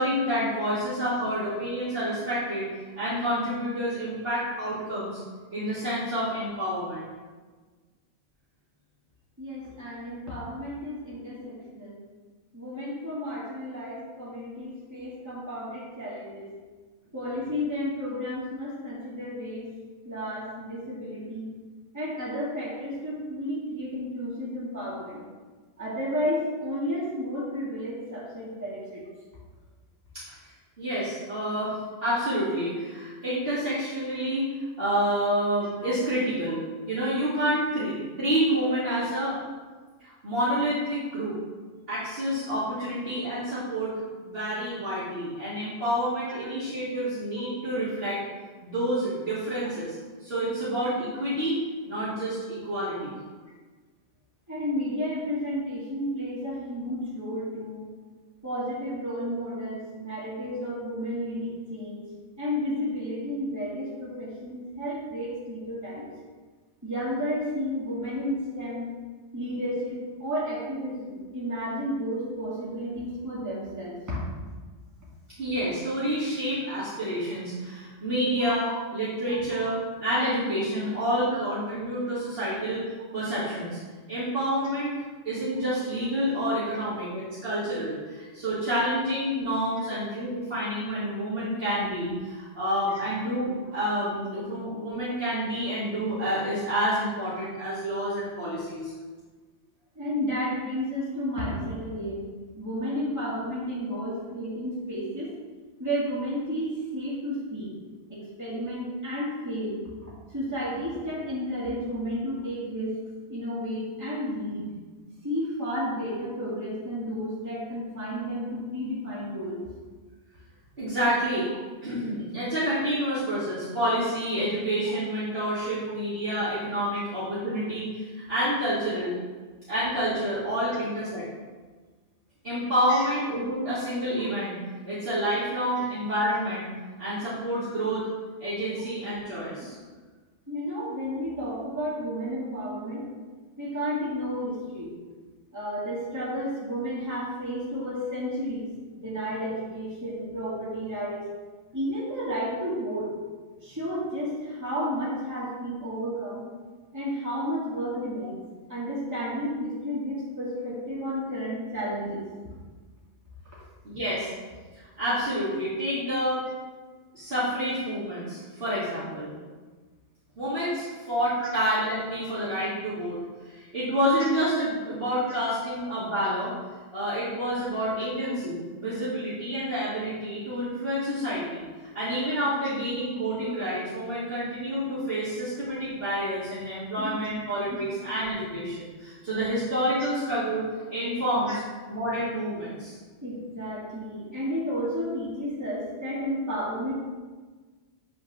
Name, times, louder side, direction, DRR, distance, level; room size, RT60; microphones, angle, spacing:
voice 1, 0.0-2.7 3.0-5.2 5.5-7.1 30.8-31.7 32.0-34.5 34.8-36.6 36.9-37.9 38.2-39.4 40.0-41.3 41.9-43.9 44.2-48.2 48.6-51.5 51.9-53.1 75.4-82.8 83.1-83.8 84.1-84.9 85.2-98.9 120.8-121.5 121.8-128.0 128.3-129.1 129.7-131.2 132.4-134.6 134.9-136.7 137.0-138.0 138.4-139.8 163.8-164.3 164.7-166.4 167.1-169.4 170.4-173.2 173.4-176.5 176.9-181.6 181.9-191.5 191.9-193.0, equal, 50° right, -12 dB, 2.7 m, -28 dB
voice 2, 9.4-11.9 12.5-16.5 17.1-19.7 20.0-21.5 21.9-25.2 25.8-29.0 35.8-35.9 54.5-57.8 58.4-62.0 62.4-66.1 66.8-68.9 69.3-74.2 78.4-78.7 79.5-79.6 80.8-80.9 81.3-81.4 89.8-89.9 92.9-93.1 100.0-102.3 102.6-105.3 105.8-107.7 108.1-109.8 110.0-113.0 113.3-114.7 115.2-119.6 124.9-125.0 130.7-130.8 132.9-133.1 135.8-135.9 138.0-138.1 140.5-143.0 143.6-144.9 145.5-148.6 149.0-151.2 151.7-153.1 153.6-156.4 156.9-158.4 158.7-162.2 171.4-171.5 183.4-183.5 187.0-187.3 187.7-187.8 191.5-191.6 193.2-196.9, equal, 15° right, -8 dB, 2.3 m, -32 dB
8.6 x 5.1 x 6.2 m, 1.4 s
omnidirectional pair, 1.3 m